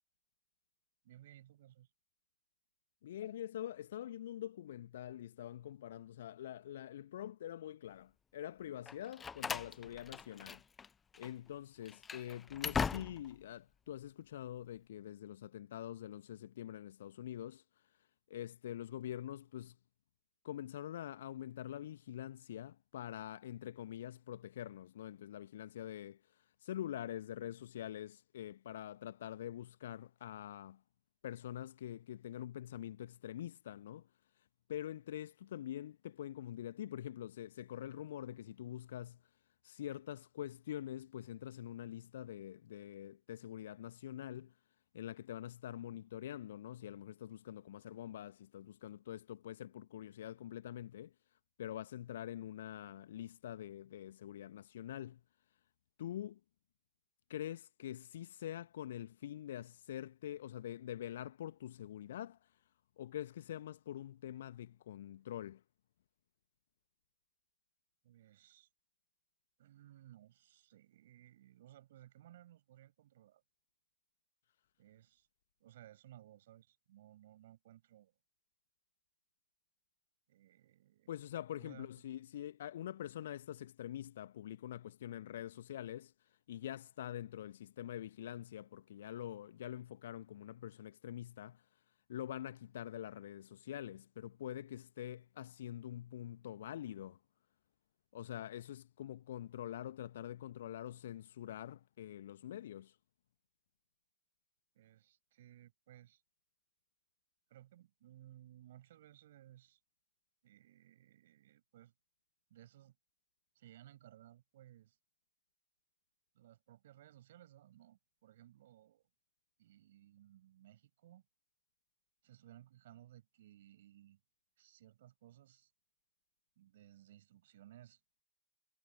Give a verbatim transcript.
Dime, ¿y tú, Jesús? Bien, bien, estaba, estaba viendo un documental y estaban comparando, o sea, la- la- el prompt era muy claro, era privacidad contra la seguridad nacional. Entonces, eh, no sé si ah, tú has escuchado de que desde los atentados del once de septiembre en Estados Unidos, este, los gobiernos pues comenzaron a a aumentar la vigilancia para, entre comillas, protegernos, ¿no? Entonces, la vigilancia de celulares, de redes sociales, eh, para tratar de buscar a personas que, que tengan un pensamiento extremista, ¿no? Pero entre esto también te pueden confundir a ti. Por ejemplo, se, se corre el rumor de que si tú buscas ciertas cuestiones, pues entras en una lista de, de- de seguridad nacional en la que te van a estar monitoreando, ¿no? Si a lo mejor estás buscando cómo hacer bombas, si estás buscando todo esto, puede ser por curiosidad completamente, pero vas a entrar en una lista de, de seguridad nacional. ¿Tú crees que sí sea con el fin de hacerte, o sea, de, de velar por tu seguridad? ¿O crees que sea más por un tema de control? Pues, mm, no sé. O sea, pues, ¿de qué manera nos podrían controlar? Es, o sea, es una duda, ¿sabes? No, no, no encuentro, eh, Pues, o sea, por o sea, ejemplo, si, si a- una persona de estas extremista publica una cuestión en redes sociales y ya está dentro del sistema de vigilancia porque ya lo, ya lo enfocaron como una persona extremista, lo van a quitar de las redes sociales, pero puede que esté haciendo un punto válido. O sea, eso es como controlar o tratar de controlar o censurar eh, los medios. este, pues, creo que mm, muchas veces, eh, pues, de eso se llegan a encargar, pues, las propias redes sociales, ¿no? ¿No? Por ejemplo, en México se estuvieran quejando de que ciertas cosas, desde instrucciones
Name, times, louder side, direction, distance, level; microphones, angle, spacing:
voice 1, 1.0-1.9 68.0-68.7 69.6-73.4 74.8-75.3 75.6-78.1 80.3-81.1 81.5-81.9 104.7-106.2 107.5-109.8 110.4-111.9 112.5-113.0 113.5-115.0 116.3-119.0 119.6-121.2 122.2-124.2 124.6-125.7 126.6-128.0, right 13 dB, 60° right, 6.1 m, -60 dB
voice 2, 3.0-10.6 11.2-19.8 20.4-30.8 31.2-34.1 34.3-39.2 39.6-44.6 44.9-51.1 51.6-55.2 56.0-56.4 57.3-62.6 63.0-65.6 81.1-91.7 92.1-97.2 98.1-103.0, left 11 dB, 60° left, 1.1 m, -45 dB
Slam, 8.8-10.9 11.1-11.3 11.8-13.4, left 6 dB, 20° left, 0.9 m, -40 dB
figure-of-eight pair, 90°, 0 cm